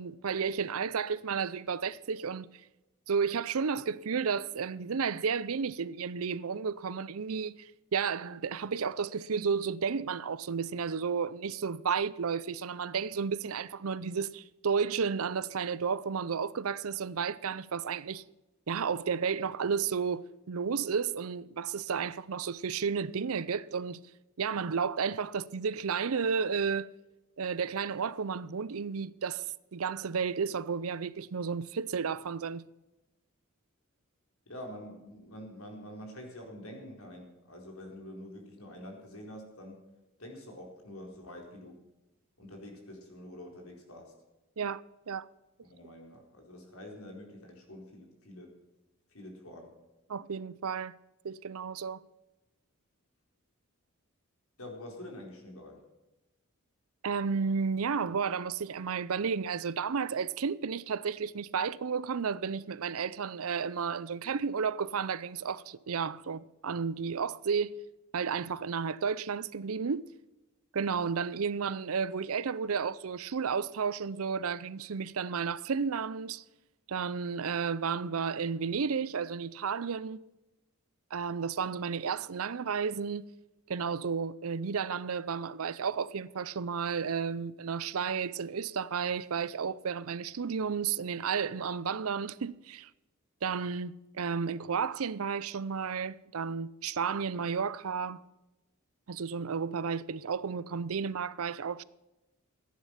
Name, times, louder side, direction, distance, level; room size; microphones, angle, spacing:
voice 1, 0.0-2.5 3.1-18.2 18.7-24.0 24.4-26.9 27.4-29.5 29.7-32.7 44.6-44.8 45.1-45.3 50.1-50.9 51.2-52.0 57.0-67.8 68.1-70.1 70.7-76.4 76.9-80.2 81.1-83.3 83.7-92.9 93.4-98.2 99.1-101.8, right 6 dB, 70° right, 0.6 m, -32 dB
voice 2, 34.5-39.8 40.2-41.8 42.4-44.1 45.6-48.6 49.1-49.8 54.6-55.8, left 1 dB, 70° left, 4.4 m, -46 dB
15.5 x 10.5 x 5.8 m
head